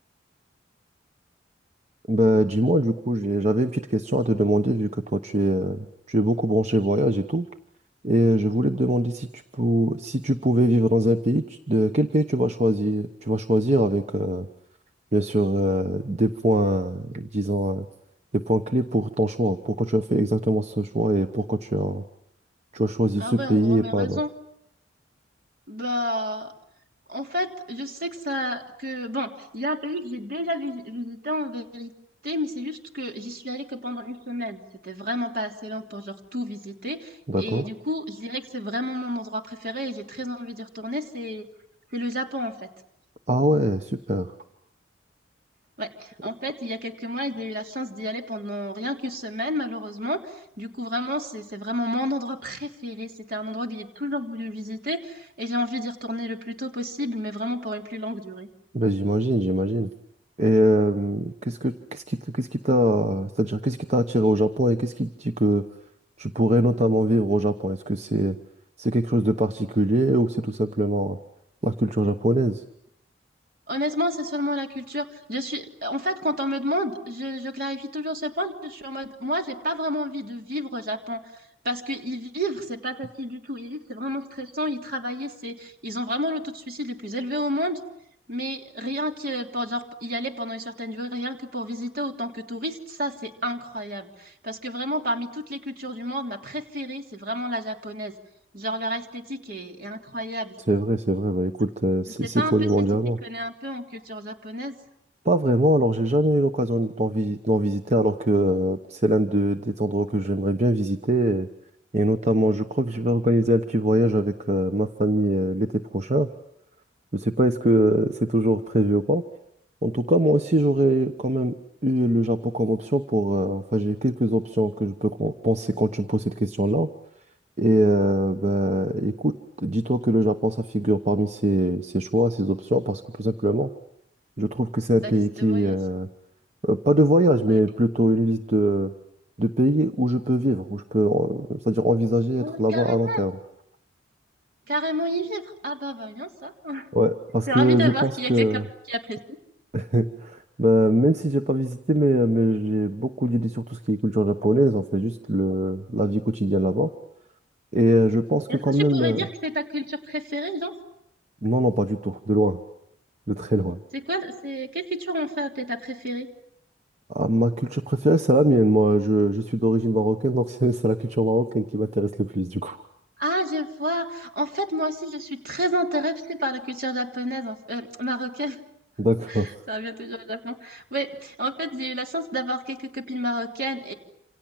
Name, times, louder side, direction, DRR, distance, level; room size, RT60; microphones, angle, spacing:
voice 1, 2.1-7.5 8.0-14.5 15.1-17.9 18.3-22.0 22.7-24.2 37.3-37.7 43.3-44.3 58.7-59.9 60.4-65.6 66.2-68.4 68.8-71.2 71.6-72.6 100.7-103.2 105.2-111.5 111.9-116.3 117.1-119.2 119.8-121.5 121.8-126.9 127.6-133.7 134.4-136.1 136.6-138.9 139.4-143.4 146.9-148.7 149.7-156.9 157.7-159.3 161.4-162.6 163.3-163.8 167.1-172.8 179.0-179.5, right 1 dB, 40° right, 8 dB, 1.1 m, -22 dB
voice 2, 23.2-24.3 25.7-26.5 27.1-31.9 32.2-41.5 41.9-42.7 45.8-50.2 50.6-58.5 73.7-81.2 81.6-87.8 88.3-98.1 98.5-100.6 102.0-102.7 103.2-104.7 135.0-135.8 137.5-137.6 142.4-143.2 144.7-146.9 147.5-148.6 148.9-149.2 158.5-160.7 163.9-166.3 173.2-178.6 179.3-183.9, equal, 55° right, 3 dB, 3.2 m, -30 dB
28.0 x 27.5 x 7.5 m, 0.75 s
head